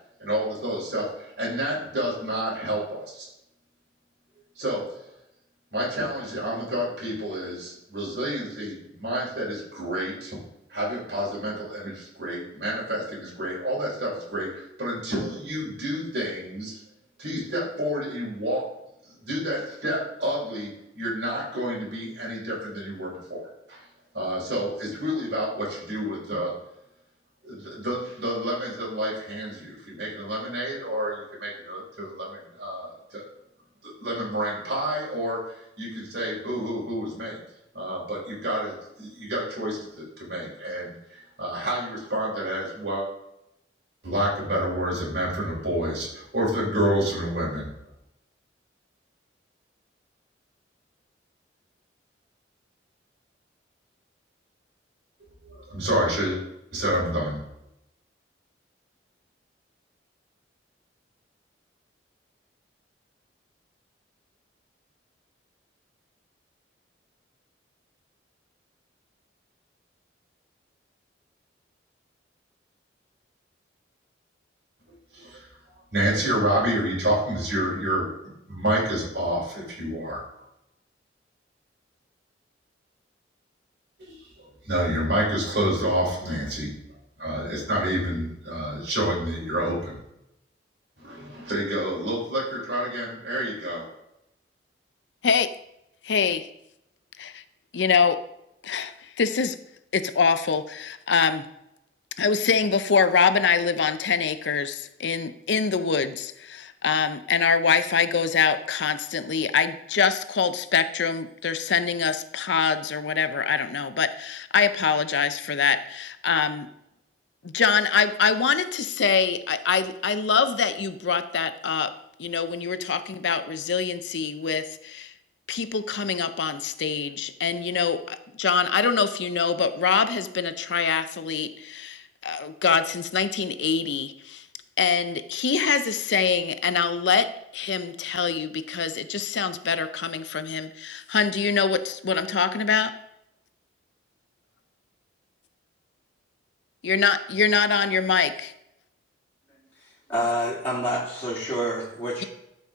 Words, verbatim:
and all this other stuff, and that does not help us. So my challenge on the dark people is resiliency. Mindset is great, having a positive mental image is great, manifesting is great, all that stuff is great, but until you do things, till you step forward and walk, do that step ugly, you're not going to be any different than you were before. Uh, so it's really about what you do with uh, the, the lemons that life hands you. If you make a lemonade, or you can make it to a lemon, uh, to lemon meringue pie, or you can say, boo hoo, who was me? Uh, but you've got a, you got a choice to, to make, and uh, how you respond to that as well, lack of better words, are meant for the boys, or for the girls and the women. I'm sorry, I should have said I'm done. Nancy or Robbie, are you talking? Because your, your mic is off if you are. No, your mic is closed off, Nancy. Uh, it's not even uh, showing that you're open. There you go. A little flicker, try it again. There you go. Hey, hey. You know, this is, it's awful. Um, I was saying before, Rob and I live on ten acres in, in the woods, um, and our Wi-Fi goes out constantly. I just called Spectrum. They're sending us pods or whatever. I don't know, but I apologize for that. Um, John, I, I wanted to say, I, I, I love that you brought that up, you know, when you were talking about resiliency with people coming up on stage. And, you know, John, I don't know if you know, but Rob has been a triathlete Uh, God, since nineteen eighty, and he has a saying, and I'll let him tell you because it just sounds better coming from him. Hun, do you know what, what I'm talking about? You're not, you're not on your mic. Uh, I'm not so sure which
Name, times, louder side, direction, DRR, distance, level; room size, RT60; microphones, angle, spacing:
voice 1, 0.2-3.3 4.6-4.9 5.7-10.4 10.7-16.8 17.2-18.7 19.2-23.8 24.1-26.5 27.4-33.2 33.8-37.4 37.7-43.1 44.0-47.7 55.4-56.4 56.7-57.4 75.1-75.5 75.9-80.5 84.0-86.7 87.2-90.0 91.0-93.8, equal, 65° right, -5 dB, 3.6 m, -29 dB
voice 2, 96.0-96.5 97.2-97.4 97.7-98.2 98.6-99.6 99.9-101.4 102.2-116.7 117.4-121.9 122.2-125.1 125.5-134.4 134.8-137.3 137.5-142.9 146.8-148.5, left 6 dB, 75° left, 12 dB, 0.6 m, -24 dB
voice 3, 150.1-152.3, equal, 10° left, -7 dB, 2.3 m, -27 dB
13.0 x 5.3 x 3.6 m, 0.82 s
head